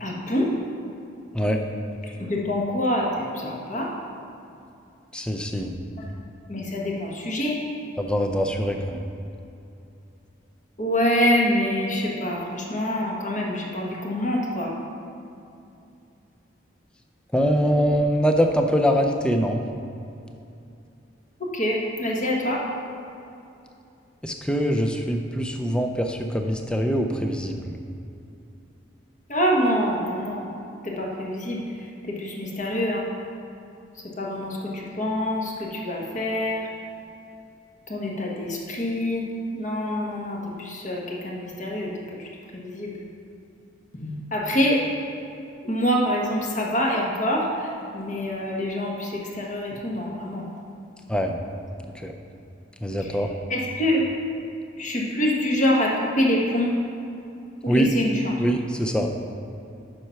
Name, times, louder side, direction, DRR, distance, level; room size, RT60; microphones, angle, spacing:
voice 1, 0.0-0.6 2.2-3.9 6.0-6.1 6.5-7.6 10.8-14.7 21.5-22.6 29.3-30.5 30.8-31.6 32.1-33.1 34.2-36.7 37.9-39.3 39.5-41.9 42.2-42.3 42.5-42.9 44.0-44.8 45.6-50.4 53.0-54.0 54.8-56.7 57.6-58.3, equal, 40° left, -2 dB, 1.3 m, -25 dB
voice 2, 5.1-5.7 8.0-9.0 17.3-19.6 24.2-27.8 51.1-51.4 52.0-52.1 52.8-53.3 57.7-57.9 58.4-59.1, equal, 5° left, 3 dB, 0.5 m, -23 dB
7.7 x 5.7 x 5.7 m, 2.7 s
head